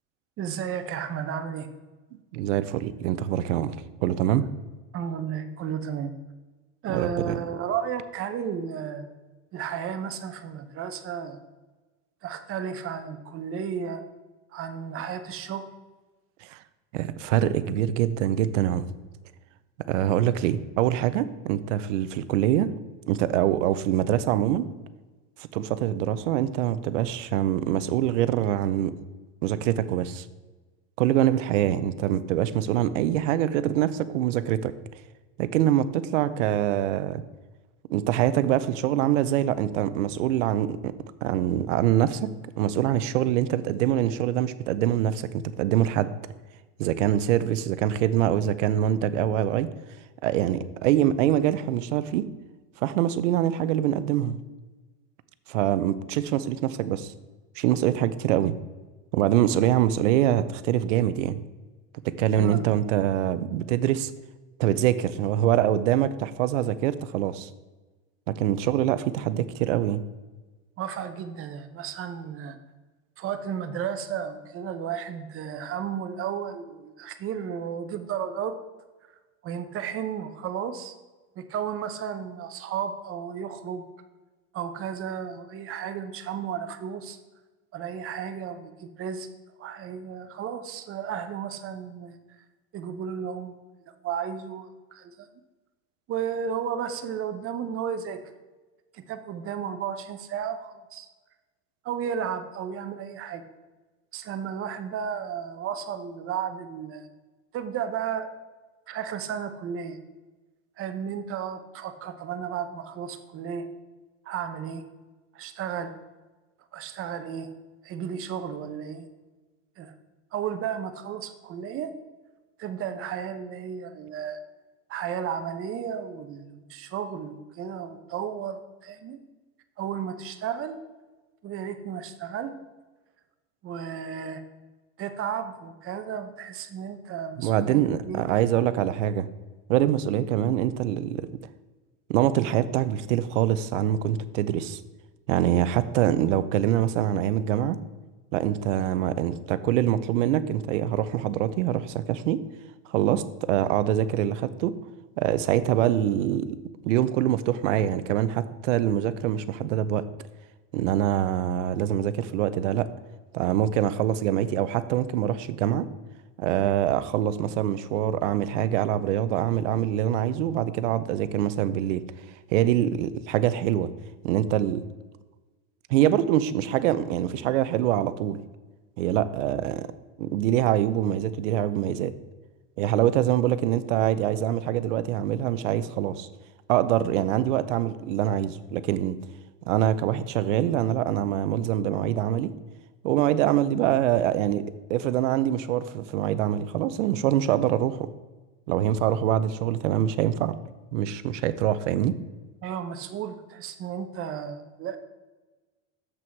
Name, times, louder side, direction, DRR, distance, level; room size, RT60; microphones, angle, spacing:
voice 1, 0.4-1.7 4.9-6.1 6.8-9.1 9.5-11.4 12.2-14.0 14.5-15.7 62.4-62.8 70.8-72.6 73.2-78.5 79.4-81.0 81.4-83.8 84.5-87.2 87.7-89.3 89.6-92.2 92.7-93.6 94.0-95.3 96.1-98.2 98.9-101.1 101.8-103.4 104.1-107.1 107.5-108.3 108.9-110.0 110.8-113.7 114.2-114.9 115.3-115.9 116.7-117.5 117.8-119.1 119.8-119.9 120.3-121.9 122.6-124.4 124.9-129.2 129.8-130.8 131.4-132.5 133.6-134.4 135.0-138.2 202.6-205.0, right 8 dB, 40° right, 9 dB, 0.9 m, -33 dB
voice 2, 2.3-4.4 6.9-7.4 16.4-16.6 16.9-18.8 19.9-22.7 23.1-24.7 25.5-28.9 29.4-30.2 31.0-34.7 35.4-37.2 37.9-40.9 41.2-46.1 46.8-49.7 50.2-52.3 52.8-54.4 55.5-57.1 57.6-58.6 59.1-61.4 62.0-64.1 64.6-67.5 68.3-70.0 137.4-139.3 139.7-141.3 142.1-144.8 145.3-147.8 148.3-152.4 152.9-154.8 155.2-156.6 156.8-160.0 160.7-162.9 163.3-165.9 166.4-172.0 172.5-173.9 174.2-174.8 175.9-178.4 179.0-179.9 180.2-182.1 182.8-186.3 186.7-189.2 189.7-192.5 193.0-194.6 194.9-198.1 198.7-200.5 200.9-202.2, right 12 dB, 90° right, 14 dB, 0.6 m, -24 dB
7.7 x 6.1 x 4.5 m, 1.2 s
supercardioid pair, 125°, 36 cm